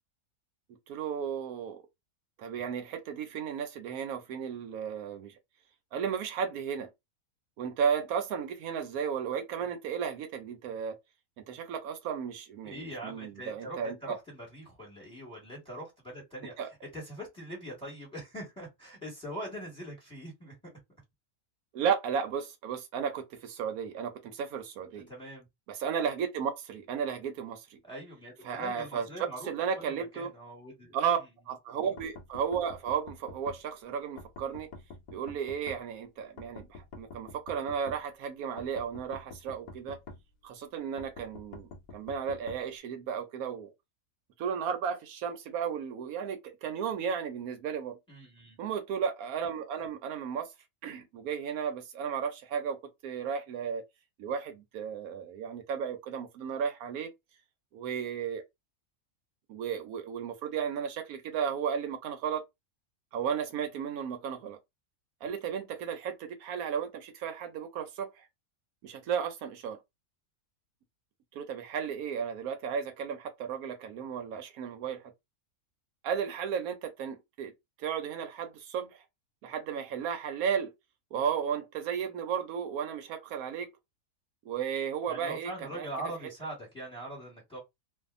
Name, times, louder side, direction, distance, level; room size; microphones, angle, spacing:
voice 1, 0.9-1.8 2.4-5.3 5.9-6.9 7.6-11.0 11.4-14.2 16.6-16.7 21.7-25.1 25.7-27.8 28.4-30.3 30.9-31.2 31.5-34.7 35.1-40.0 40.4-43.7 44.4-48.0 48.6-50.5 50.8-53.8 54.2-57.1 57.7-58.4 59.5-62.4 63.1-64.6 65.2-68.3 68.8-69.8 71.3-75.1 76.0-77.5 77.8-79.0 79.4-80.7 81.1-83.7 84.5-85.9, right 7 dB, 80° right, 1.0 m, -34 dB
voice 2, 12.6-20.7 25.1-25.5 27.8-29.5 30.0-31.0 48.1-48.6 85.1-87.6, right 1 dB, 5° left, 1.3 m, -42 dB
sound 1, 32.0-33.6 34.2-35.8 36.4-38.0 38.6-40.2 41.0-42.6, left 3 dB, 85° left, 1.1 m, -46 dB
2.7 x 2.3 x 2.5 m
omnidirectional pair, 1.5 m